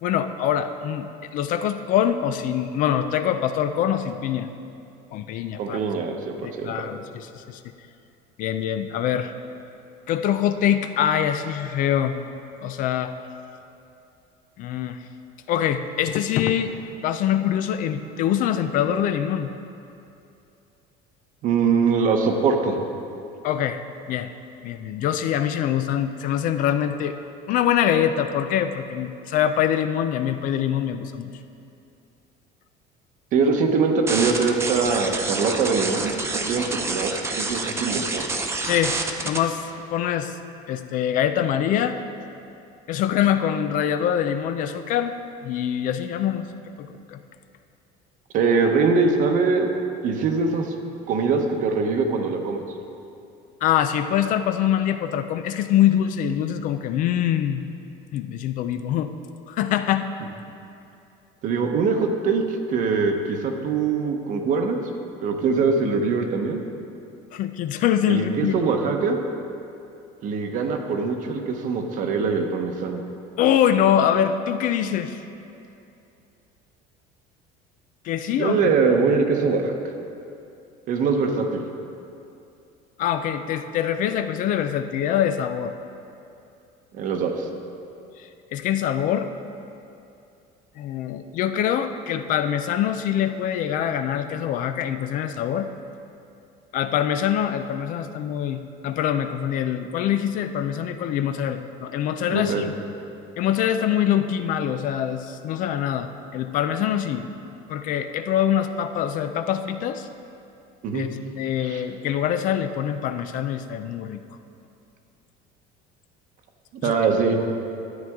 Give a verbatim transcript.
Bueno, ahora, mm, ¿los tacos con o sin? Bueno, taco de pastor con o sin piña. Con piña, Con paps. piña, Sí, cien por ciento. claro, sí, sí, sí, sí. Bien, bien. A ver, ¿qué otro hot take hay así feo? O sea, mm, ok, este sí va a sonar curioso. em, ¿Te gustan las emperador de limón? Mm, lo soporto. Ok, bien, bien, bien. Yo sí, a mí sí me gustan, se me hacen realmente una buena galleta. ¿Por qué? Porque sabe a pay de limón y a mí el pay de limón me gusta mucho. Sí, recientemente aprendí a hacer esta charlata de limón. Aquí en particular, es muy sencillo. Sí, nomás pones este, galleta María, queso crema con ralladura de limón y azúcar y así, vámonos. ¿Qué poco, poco? Se rinde y sabe, y sí es de esas comidas que te revive cuando la comes. Ah, sí, puede estar pasando un mal día por otra comida. Es que es muy dulce y el dulce es como que, mmm, me siento vivo. Te digo, una hot take que quizá tú concuerdes, pero quién sabe si el reviewer también. ¿Quién sabe si El queso el... Oaxaca le gana por mucho el queso mozzarella y el parmesano. Uy, no, a ver, ¿tú qué dices? ¿Que sí Yo o que le voy al queso Oaxaca. Es más versátil. Ah, ok, te, te refieres a cuestión de versatilidad o de sabor. En los dos. Es que en sabor, eh, yo creo que el parmesano sí le puede llegar a ganar al queso Oaxaca en cuestión de sabor. Al parmesano, el parmesano está muy... Ah, perdón, me confundí. El, ¿Cuál le dijiste? El parmesano y cuál y el mozzarella. No, el mozzarella sí. Mozzarella. El mozzarella está muy low key malo, o sea, es- no sabe a nada. El parmesano sí, porque he probado unas papas, o sea, papas fritas, Ujú. este, que en lugar de sal le ponen parmesano y sabe muy rico. Ah, sí.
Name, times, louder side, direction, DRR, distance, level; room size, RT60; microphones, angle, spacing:
voice 1, 0.0-4.5 5.1-5.8 6.4-7.6 8.4-9.3 10.1-12.2 12.6-13.1 14.6-15.0 15.5-16.7 17.0-19.5 23.4-23.8 24.1-24.3 24.6-27.2 27.5-31.3 38.6-39.0 39.2-39.6 39.9-40.4 40.7-42.0 42.9-45.1 45.4-46.5 46.8-47.2 53.6-57.7 58.1-59.1 59.5-60.1 67.3-68.6 73.4-75.2 78.0-78.6 83.0-85.8 88.2-89.3 90.8-95.7 96.7-102.7 103.4-107.3 107.7-110.1 110.9-111.1 111.4-114.2 116.8-117.0, left 10 dB, 45° left, 9 dB, 0.4 m, -24 dB
voice 2, 5.6-6.9 21.4-22.8 33.3-37.1 37.4-38.2 48.3-49.7 50.0-50.7 51.1-52.6 61.4-64.8 65.2-66.6 68.1-69.2 70.2-73.0 78.4-79.7 80.9-81.6 86.9-87.5 102.3-102.7 110.8-111.1 111.6-111.8 116.8-117.4, right 4 dB, 45° right, 4 dB, 0.9 m, -22 dB
sound 1, 34.1-39.4, right 3 dB, 15° right, 0.5 m, -28 dB
13.0 x 9.1 x 3.6 m, 2.6 s
cardioid pair, 165°, 19 cm